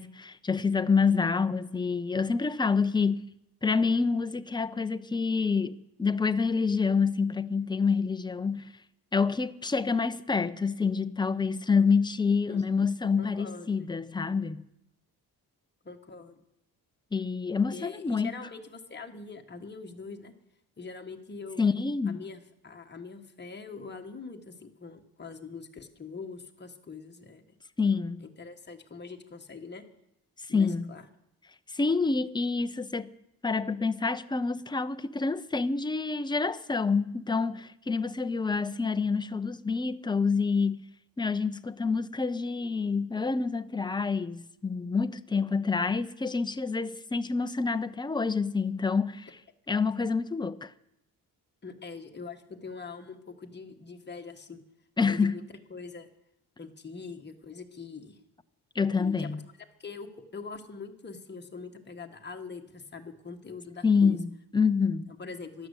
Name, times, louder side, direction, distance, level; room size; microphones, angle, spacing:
voice 1, 0.0-3.2 3.6-8.7 9.1-14.7 17.1-18.3 21.6-22.2 27.8-28.2 30.5-30.9 31.7-33.1 33.4-40.8 41.2-49.3 49.7-50.7 55.0-55.4 58.8-59.5 63.8-65.1, left 5 dB, 10° left, 0.5 m, -27 dB
voice 2, 13.2-13.8 15.8-16.4 17.7-20.3 20.8-21.6 22.1-27.4 28.4-29.8 30.5-31.1 51.6-54.6 55.0-55.4 55.7-56.1 56.6-58.2 59.0-59.3 59.8-64.2 65.1-65.7, left 4 dB, 25° left, 1.5 m, -43 dB
12.0 x 11.5 x 8.2 m
wide cardioid pair, 145°, 39 cm